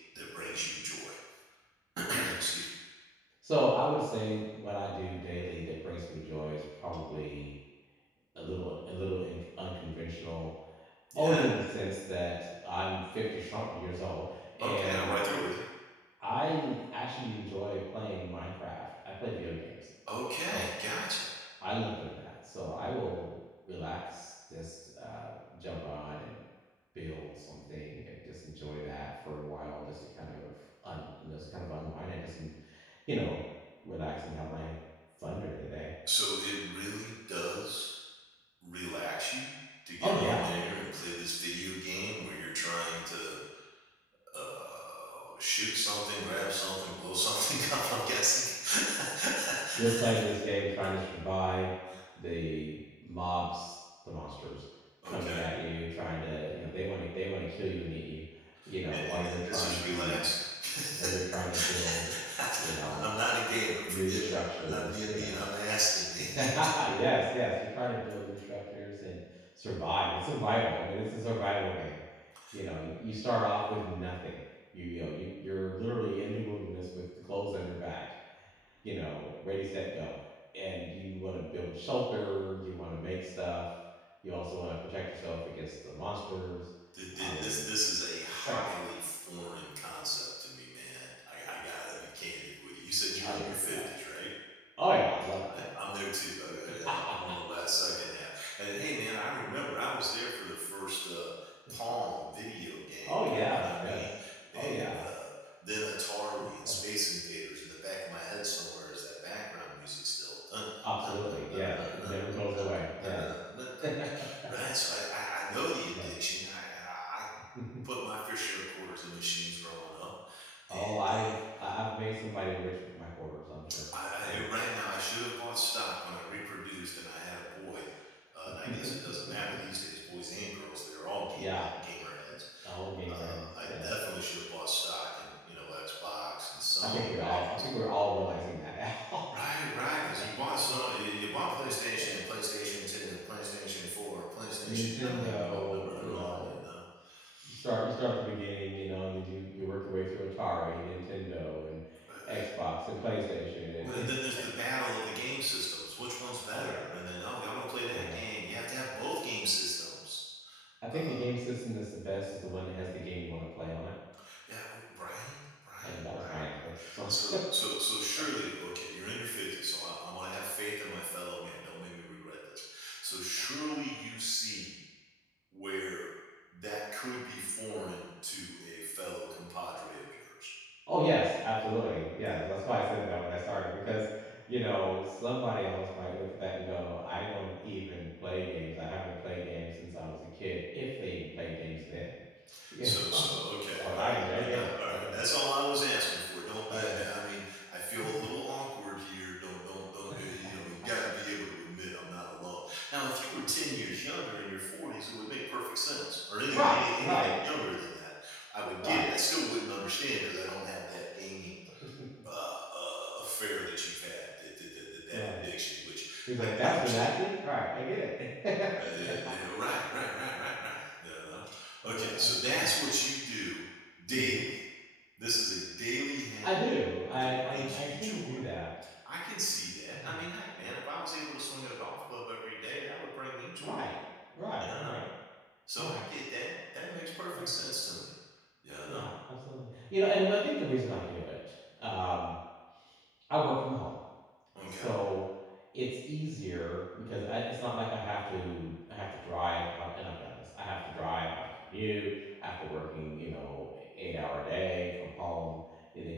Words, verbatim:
that brings you joy? Excuse me. So I would say what I do daily that brings me joy is probably a little a little in, unconventional, only Yeah. in the sense that I'm fifty strong years old, Okay, I'm and right there with you. I actually enjoy playing Minecraft. I play video games. Okay, So gotcha. I love doing that. So I will relax, just uh, jump on and build something and just enjoy that for a while, just to kind of un, just kind of unwind and just en- you know relax and have my fun during the day. So it really does relax you to Oh get on yeah, there and play this video game where you're trying to uh, shoot something, grab something, blow something up, I'm guessing. we're playing this game trying to survive the mobs, the monsters coming Okay. at you, trying to you know they want to they want to kill you and eat you, you know, And, while and you're then this trying is to relaxing. while you're trying to build, you know, I'm not a gamer, new forgive me. I'm structures, being you mean, know. I'm asking. Yes, yes, you're trying to build new structures and survive. It's survival. I mean, it's a survival game. You know, you, you start off with nothing. You, you know, you you're literally in the wilderness with the clothes on your back, you know, ready, set, go. And you want to build shelter, you want to make stuff, you also want to protect yourself against the monsters. Th- I th- This mean, this is a it's like highly foreign concept to me, man. I, I gotta be candid with you. You said you're in oh your yeah. fifties, right? Oh yeah, I love it, man. I'm there too. I, I, I'm on the last second half. And hey, man, I remember I was there for the first uh, Pong video game. Oh You know what I yes, mean? yes. Oh And yeah. uh, then Atari and Space Invaders in the back of my head somewhere is that background music still. Dun, dun, dun, Absolutely. dun, Yes. dun, It dun, never goes dun, away. dun, Yes. dun, dun, dun. Right? So I, I, I know the Yes. addiction. I, I, I put my fair share of quarters in machines growing up. Oh, And uh, I've I- I've made somebody rich with my quarters, I'm sure. I, I Yeah. right now I should have bought stock when I reproduced and I had a boy. Uh, and I guess it doesn't matter these days, boys and girls, they're all gamer Yeah. gamer heads. All gamer Uh, heads. I Yes. definitely should have bought stock in, you know, Xbox and I think Sony we all back I think we're all realizing that now. right, right, because you bought some you, you bought PlayStation, PlayStation two, PlayStation four, PlayStation. I don't even know what Nintendo, number you they're on, know, you know. you start you start at the beginning, you know, and then you you work your way through Atari, Nintendo, and Right. Xbox, and PlayStation, Well, and then there's the battle of the game systems. Which one's oh better? yeah, And then, oh, y'all don't play that yeah. game. You have to have both game systems. I think the Uh, game system that's the best is the one that has the game you want to play on it, yeah, w- right, right, and that was my right. answer. So So, so, so surely, okay, you're in your fifties, so I, I'm gonna have faith in my fellow man. Don't make me regret this. So surely you see where that could be foreign to a fellow compadre of yours. oh yes, absolutely. Yes, that's why I said that when I started, because you know somebody else might look at that and go, "I don't even play games. I haven't played games since I was a kid, if they even played games then." You So, know, so okay, or all I right, enjoy uh, games. all right. So That's all I was asking for. Don't be. I, I mean, I feel a little awkward here. Don't, don't, don't. uh, You know, you got to be able to admit I'm not alone. Now, if you were ten years younger in your forties, it would make perfect sense. Or any, right, any, anything right, younger than that, I would get it. I right. still wouldn't understand because I don't have that gaming uh, uh, affair that you've had. That, that, that, that Right. addiction, which He's I, like, I "That's understand. relaxing?" Right, I get it. Uh, uh, right, right, right, right, right. You know? Okay, Yeah. so that's what you do Mhm. daily. This is a daily I habit do. that I I brings I you tend to do joy. that. I can see that. I mean, Mhm. hey, man, if I was able to swing a golf club every day, that would bring me joy. Right, right, You know? right, So I right. get that. That makes perfect Yeah, sense to me. You yeah, know? absolutely. You know, and I think the reason I do it, um, I work from home. Okay. So it's easier because I, it's not like I have to I have to drive, uh, and I've done this. I have to drive, I have to commute after working, you know, eight hour day, come home, and then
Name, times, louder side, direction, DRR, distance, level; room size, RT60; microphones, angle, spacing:
voice 1, 0.1-1.2 2.0-2.7 11.1-11.4 14.6-15.6 20.1-21.4 36.1-37.9 38.6-39.5 39.9-43.7 44.3-50.0 51.9-52.0 55.0-55.4 58.6-66.5 72.3-72.6 86.9-94.3 95.5-112.1 112.5-112.6 113.0-113.9 114.1-117.3 117.8-121.3 123.9-132.8 133.1-137.7 139.3-147.7 152.1-152.5 153.8-160.7 160.9-161.2 164.2-174.7 175.5-176.1 176.5-180.5 192.5-212.0 212.2-216.9 218.7-223.6 224.0-224.6 225.2-226.6 227.2-228.4 228.8-233.8 234.6-235.0 235.7-238.1 238.6-239.1 244.5-244.9, right 1 dB, 85° right, -5 dB, 1.1 m, -37 dB
voice 2, 3.4-7.5 8.3-10.9 11.1-15.1 16.2-19.9 20.5-20.6 21.6-23.3 23.7-26.4 26.9-30.5 30.8-33.4 33.8-34.8 35.2-35.9 40.0-40.5 49.8-53.7 54.0-54.6 55.0-60.2 61.0-62.0 62.6-63.0 63.8-65.4 66.4-74.4 74.7-76.9 77.2-78.0 78.8-80.1 80.5-83.6 84.2-86.7 87.2-87.7 88.4-88.6 93.2-93.8 94.8-95.5 103.0-104.0 104.5-105.1 106.7-106.8 110.8-113.3 113.8-114.1 115.9-116.1 120.7-123.8 124.2-124.4 131.4-131.6 132.6-133.9 137.1-139.3 144.6-146.6 147.4-154.0 156.5-156.9 157.9-158.2 160.9-164.0 165.8-167.1 180.9-192.1 192.5-193.2 193.8-195.2 196.7-197.0 206.5-207.3 208.8-209.0 210.9-211.0 215.1-215.4 216.3-218.7 219.0-219.1 221.9-222.1 224.1-224.4 226.4-228.7 229.9-230.1 233.6-233.9 234.4-235.0 235.8-236.0 237.3-237.4 238.8-242.3 242.7-243.0 243.3-243.9 244.7-245.2 245.7-251.4 251.7-256.1, right 1 dB, 65° right, -10 dB, 1.2 m, -36 dB
4.6 x 3.0 x 3.2 m, 1.3 s
wide cardioid pair, 160°, 7 cm